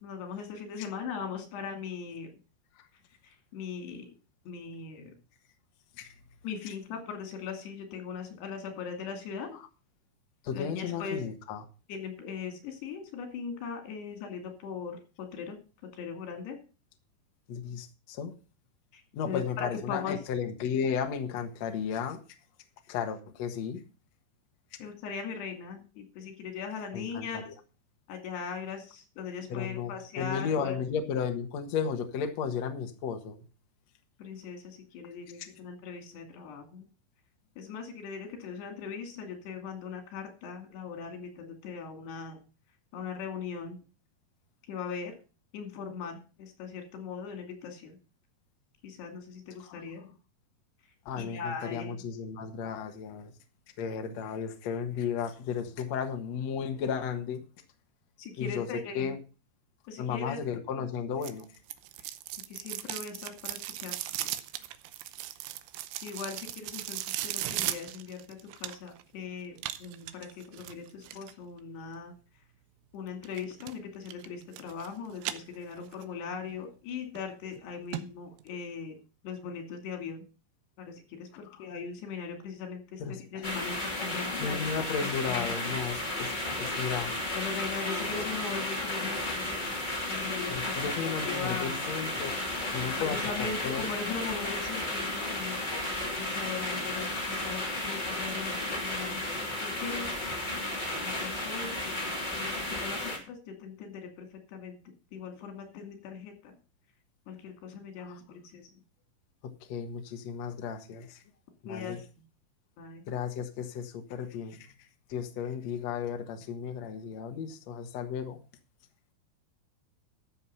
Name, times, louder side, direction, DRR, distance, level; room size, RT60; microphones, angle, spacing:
voice 1, 0.0-2.3 3.2-4.1 4.5-5.2 6.4-9.5 10.5-11.2 11.9-15.6 15.9-16.6 18.9-19.0 19.3-20.2 24.8-27.5 28.1-30.8 34.2-36.9 37.6-42.4 42.9-43.8 44.7-45.1 45.5-48.0 48.8-50.1 51.2-52.0 58.2-59.2 59.9-60.4 62.5-64.3 66.0-72.1 72.9-79.0 79.2-80.2 80.8-84.9 85.3-85.6 87.3-89.5 90.1-90.9 91.2-91.8 93.0-95.6 96.1-100.2 101.0-101.9 102.3-104.8 105.1-106.6 107.3-108.7 111.7-112.0 112.8-113.1, left 6 dB, 85° left, 5 dB, 4.6 m, -39 dB
voice 2, 10.4-11.6 17.5-18.3 19.2-22.2 22.9-23.8 26.9-27.3 29.5-33.4 35.4-35.5 49.6-49.7 51.1-53.3 53.8-57.4 58.4-58.7 58.9-59.2 60.0-61.5 83.0-83.4 84.4-87.1 90.5-93.2 93.6-93.8 108.0-108.1 109.7-111.2 111.6-112.0 113.1-114.7 115.1-118.4, left 7 dB, 60° left, 5 dB, 2.0 m, -34 dB
sound 1, 61.2-69.0 69.6-71.3 73.2-73.7 74.1-74.9 75.2-76.0 76.4-76.5 77.2-77.3 77.6-77.7 77.9-78.0 78.4-78.5, right 13 dB, 85° right, 2.9 m, -37 dB
sound 2, 83.4-103.2, left 1 dB, 15° left, 2.0 m, -33 dB
13.0 x 7.0 x 5.7 m, 0.34 s
omnidirectional pair, 4.7 m